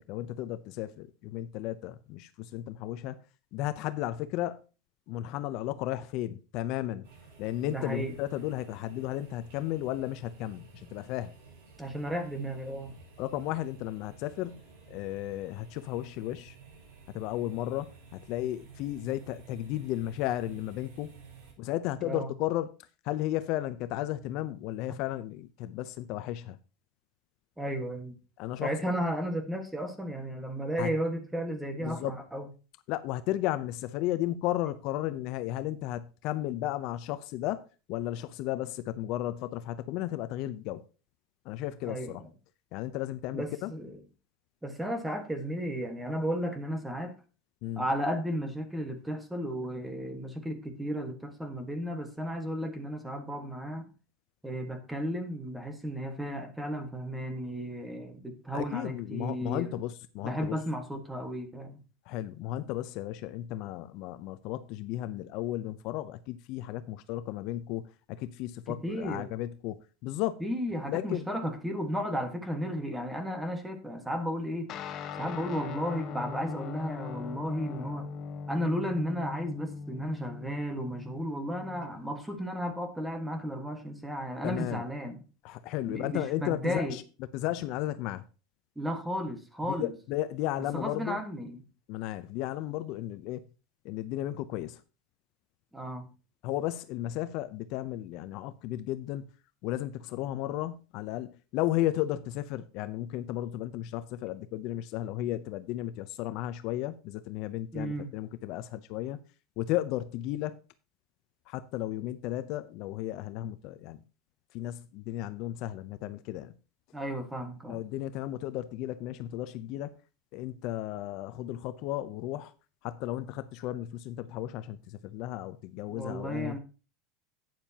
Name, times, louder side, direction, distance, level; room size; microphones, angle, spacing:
voice 1, 0.0-3.2 3.5-4.6 5.1-7.1 7.4-11.3 13.2-14.6 14.9-16.6 17.1-21.1 21.6-22.7 23.0-26.6 28.4-28.9 30.8-30.9 31.8-32.1 32.9-40.8 41.4-42.2 42.7-43.7 47.6-47.8 58.5-60.6 62.1-70.4 70.9-71.3 84.4-84.8 85.4-87.0 87.3-88.2 89.8-91.2 91.9-93.4 93.8-94.8 96.4-99.3 99.6-109.2 109.6-110.6 111.5-114.0 114.5-116.5 117.7-119.9 120.3-122.5 122.8-126.6, left 14 dB, 50° left, 0.5 m, -34 dB
sound 1, 7.0-21.5, right 5 dB, 75° right, 5.0 m, -53 dB
voice 2, 7.7-8.2 11.8-12.9 22.0-22.3 27.6-28.2 28.6-32.5 41.8-42.2 43.3-44.0 44.6-47.1 47.8-53.8 54.4-59.8 60.2-61.8 68.7-69.3 70.4-74.7 75.2-78.1 78.5-85.2 85.8-87.0 88.8-89.9 90.7-91.6 95.7-96.1 107.7-108.1 116.9-117.8 125.9-126.6, equal, 5° right, 1.4 m, -34 dB
Guitar, 74.7-82.4, left 5 dB, 35° left, 1.1 m, -40 dB
11.5 x 9.1 x 2.8 m
supercardioid pair, 160°, 0 cm